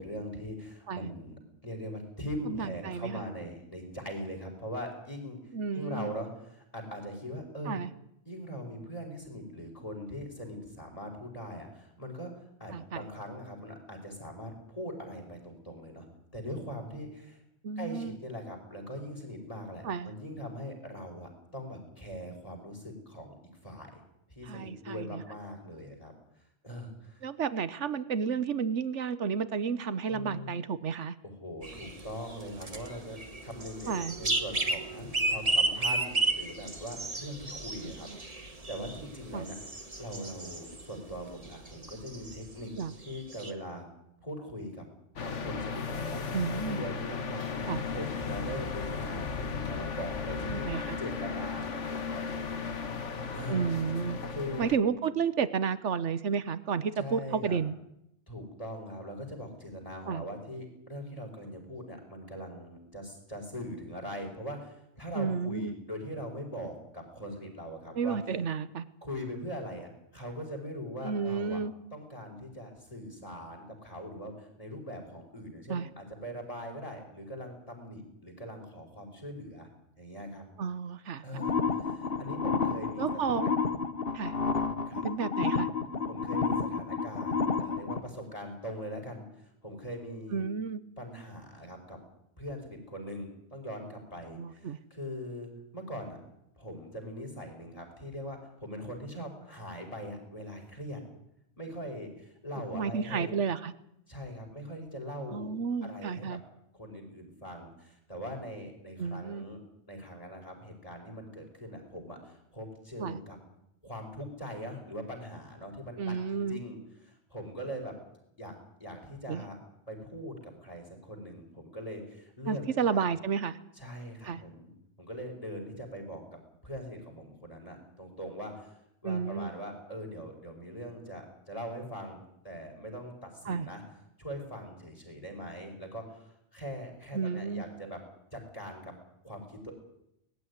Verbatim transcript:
เรื่องที่ค่มันะ เรียกได้ว่าทิ่มคุณหแทงเข้นักใจไหมามาคะ? ใน ในใจเลยครับ เพราะว่ายิ่ง อืยิ่งเราม เนาะ อาจ อาจจะคิดว่า เอคอ ่ะ ยิ่งเรามีเพื่อนที่สนิท หรือคนที่สนิทสามารถพูดได้อะ มันก็อาจ ค่บะ างๆ ครั้งนะครับ มันอาจจะสามารถพูดอะไรไปตรง ๆ เลยเนาะ แต่ด้วยความที่อืใกล้ชิดม เนี่ยแหละครับ แล้วก็ยิ่งสนิทมากแหลคะ ่มัะ นยิ่งทำให้เราอะต้องแบบแคร์ความรู้สึกของอีกฝ่ายที่ใช่ สนิทใช่ด้วยเลยค่ะ มาก ๆ เลยอะครับ เออ แล้วแบบไหน ถ้ามันเป็นเรื่องที่มันยิ่งยาก ตรงนี้มันจะยิ่งทำให้ลำบากใจ ถูกไหมคะ? โอ้โฮ ถูกต้องเลยครับ เพราะว่าเราจะคำนึงคถึ่งะ ในส่วนของทั้งความสัมพันธ์ หรือแบบว่าเรื่องที่คุยอะครับ แต่ว่าจริง ๆ คแล่้วเนะ ี่ย เรา เรา ส่วนตัวผมนะ ผมก็จะมีเทคนิคค่ะ ที่จะเวลาพูดคุยกับ กับคนสนิทอะครับ อืม เรื่องที่แบบว่าค่ะ ผมจะเริ่มต้นจากการบอกอะไรที่ยังไงคะ? เจตนาก่อนครับ เออือ ม คือ หมายถึงว่าพูดเรื่องเจตนาก่อนเลยใช่ไหมคะ? ก่อนที่ใจะชพู่ดเข้าปรคระเรดั็น บ ถูกต้องครับ เราก็จะบอกเจตนาขคอง่เราะ ว่า ที่ เรื่องที่เรากำลังจะพูดเนี่ย มันกำลังจะ ส จะสื่อถึงอะไร เพราะว่าถ้าอืเราคุยม โดยที่เราไม่บอกกับคนสนิทเราอะครับว่ไม่บา อกเจตนาค่ะ คุยไปเพื่ออะไรอะ เขาก็จะไม่รู้วอ่า เราอะืม ต้องการที่จะสื่อสารกับเขา หรือว่าในรูปแบบของอื่น อย่างเชค่่น ะ อาจจะไประบายก็ได้ หรือกำลังตำหนิ หรือกำลังขอความช่วยเหลือ อย่างเงี้ยครับ อ๋อ ค่ะ เออ อันนี้ผมเคยมๆ แีสล้วพอ ถาน ค่ะ ครับ เป็นแบบไหนคะ? ผมเคยมีสถานการณ์ อ่า เรียกว่าประสบการณ์ตรงเลยแล้วกัน ผมเคยมีอืม ปัญหาครับกับเพื่อนสนิทคนหนึ่ง ต้องย้อนกลับไป อ๋อ ค่ะ คือเมื่อก่อนน่ะผมจะมีนิสัยหนึ่งครับ ที่เรียกว่า ผมเป็นคนที่ชอบหายไปอะเวลาเครียด ไม่ค่อยเล่าอหมะายถึงไรใหห้ ายไปเลยเหรอคะ? ใช่ครับ ไม่ค่อยที่จะเล่าอ๋อ อะไรให้ค่กัะ บๆ คนอื่น ๆ ฟัง แต่ว่าใน ในอืครั้ง ม ในครั้งนั้นนะครับ เหตุการณ์ที่มันเกิดขึ้นน่ะ ผมอะพบเจค่อะ กับความทุกข์ใจอะ หรือว่าปัญหาเนาะที่มันอืหนักจริม ง ๆ ผมก็เลยแบบอยาก อยากที่จะค่ะ ไปพูดกับใครสักคนหนึ่ง ผมก็เลยเลอืยากที่จะระบายใช่ไหมคะ ใช่ครคั่บะ ผม ผมก็เลยเดินที่จะไปบอกกับเพื่อนสนิทของผมคนนั้นน่ะตรง ๆ ว่า อว่าประมาณืม ว่า "เออ เดี๋ยว เดี๋ยวมีเรื่องจะ จะเล่าให้ฟัง แต่ไม่ต้องตัดคสิ่นะ นะ ช่วยฟังเฉย ๆ ได้ไหม? แล้วก็แค่ แค่อืตอนเนี้ยอยากม จะแบบจัดการกับความคิดตัว"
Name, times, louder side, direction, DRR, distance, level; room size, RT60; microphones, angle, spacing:
voice 1, 0.0-5.4 5.7-7.8 8.3-16.1 16.3-17.4 17.8-23.3 23.6-24.0 24.3-26.1 26.6-27.3 30.1-30.5 31.2-38.4 38.7-39.6 40.0-42.7 43.0-43.9 44.2-44.9 45.2-46.2 46.6-47.5 47.9-49.3 49.7-50.7 51.0-52.6 53.3-53.6 54.3-54.7 57.0-57.6 58.3-68.2 69.0-71.6 71.9-79.7 80.0-80.4 81.2-83.5 84.9-85.0 86.1-90.5 91.0-92.0 92.4-96.2 96.6-101.0 101.6-103.3 104.1-105.5 105.8-106.4 106.7-109.6 109.9-113.4 113.8-116.8 117.0-117.9 118.4-118.5 118.8-119.6 119.9-122.6 122.9-123.0 123.8-124.7 125.0-126.2 126.6-128.7 129.0-133.8 134.2-138.0 138.3-138.9 139.2-139.8, equal, 30° left, 3 dB, 5.3 m, -41 dB
voice 2, 2.5-3.3 5.5-6.1 7.7-7.9 12.7-13.1 17.6-18.2 19.8-20.1 24.5-25.2 27.2-31.1 33.9-34.2 37.8-37.9 39.3-39.5 42.8-42.9 46.3-46.8 47.7-47.8 50.4-51.0 53.5-54.2 54.6-57.7 60.1-60.2 65.1-65.7 68.0-68.8 71.0-71.7 75.7-75.9 80.6-81.2 83.0-83.5 84.1-84.4 85.0-85.7 90.3-90.8 94.4-94.8 102.7-103.7 105.3-106.4 109.0-109.5 113.0-113.2 116.0-116.6 119.3-119.4 122.5-123.6 124.2-124.4 129.0-129.5 133.4-133.7 137.1-137.6, right 6 dB, 80° right, 15 dB, 1.4 m, -32 dB
sound 1, 31.6-40.9 41.3-42.4 42.8-42.9 43.1-43.5, right 2 dB, 30° right, 1.8 m, -33 dB
sound 2, 45.2-54.8, left 5 dB, 85° left, 1.8 m, -35 dB
sound 3, 81.4-88.0, left 5 dB, 55° left, 1.5 m, -30 dB
19.5 x 14.5 x 9.7 m, 0.80 s
omnidirectional pair, 1.2 m